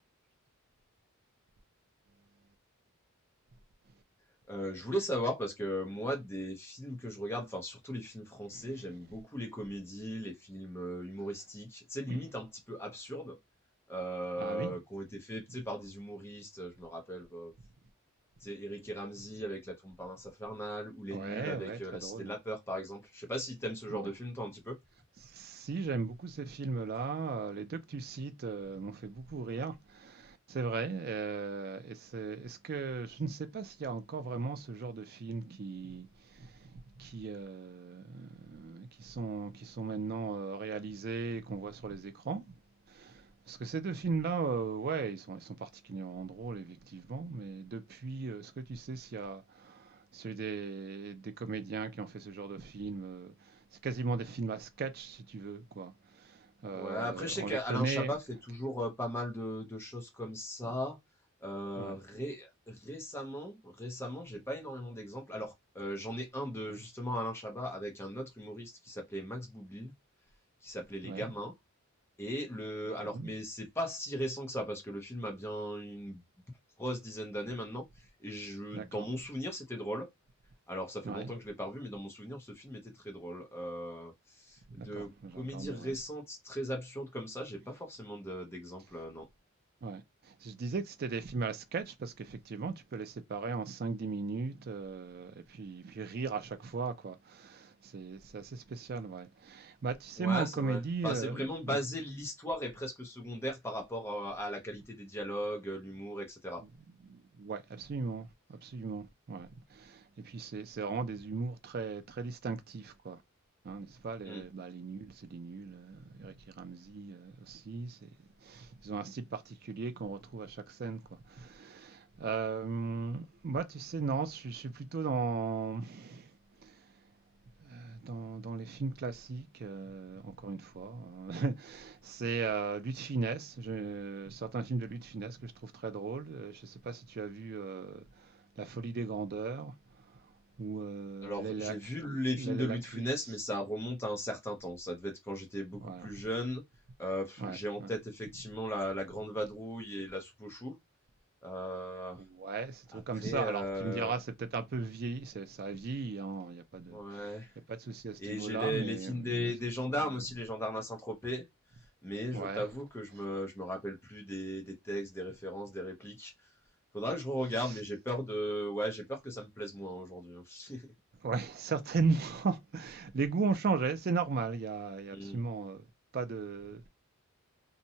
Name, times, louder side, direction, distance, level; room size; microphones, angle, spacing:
voice 1, 4.5-13.4 13.9-17.5 18.4-24.8 56.7-61.0 61.4-69.9 70.6-71.5 72.2-76.2 76.8-77.8 78.2-80.1 80.7-89.3 100.2-106.6 114.2-114.4 141.2-146.6 147.0-150.7 151.4-152.2 152.9-154.1 156.9-157.5 158.2-161.4 162.0-166.3 166.9-170.9 175.1-175.4, equal, 10° left, 0.6 m, -38 dB
voice 2, 14.4-14.8 21.1-22.3 23.9-24.1 25.2-42.6 42.9-58.1 61.8-62.0 66.7-66.8 71.0-71.3 73.1-73.3 78.7-79.1 81.0-81.3 84.7-86.0 89.8-101.8 107.0-113.2 113.6-118.1 118.4-126.3 126.6-126.9 127.6-139.7 140.0-140.3 140.6-141.7 142.0-143.2 145.8-146.2 147.4-147.9 152.2-157.4 157.7-159.5 162.3-162.6 171.2-175.9 176.1-176.9, right 4 dB, 45° right, 0.4 m, -37 dB
2.7 x 2.2 x 2.7 m
head